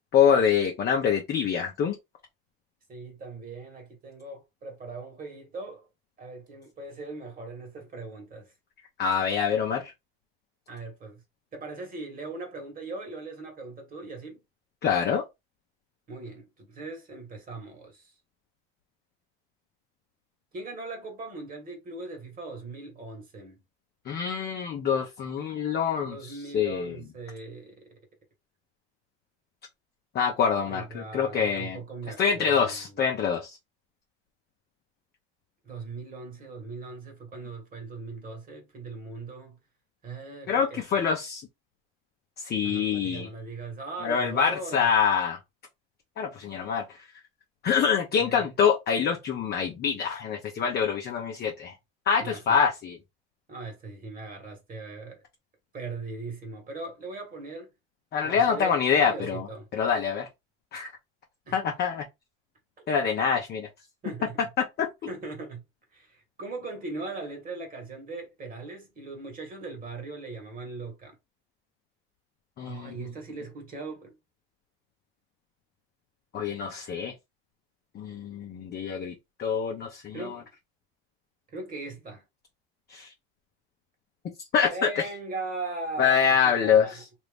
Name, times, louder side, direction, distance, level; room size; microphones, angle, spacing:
voice 1, 0.1-2.0 9.0-9.9 14.8-15.2 24.1-27.0 30.1-31.8 32.2-33.6 40.5-41.4 42.4-43.3 44.0-45.4 46.2-47.0 47.6-51.7 52.1-53.0 58.1-59.5 59.7-60.3 60.7-60.9 61.5-62.0 62.9-63.7 64.8-64.9 72.6-73.0 76.3-77.1 77.9-80.4 82.9-83.1 84.5-85.1 86.0-87.0, left 7 dB, 35° left, 0.7 m, -25 dB
voice 2, 2.9-5.9 6.2-8.5 10.7-11.2 11.5-14.4 16.1-18.1 20.5-23.6 26.0-27.8 30.6-33.1 35.6-39.6 40.0-40.8 42.6-44.9 48.2-48.5 52.2-52.4 53.5-55.2 55.7-57.7 58.2-59.7 61.5-61.6 64.0-64.4 65.1-65.6 65.9-71.1 72.6-74.2 80.1-80.5 81.5-82.2 84.7-87.0, right 3 dB, 30° right, 1.4 m, -39 dB
2.9 x 2.6 x 3.4 m
supercardioid pair, 115°, 29 cm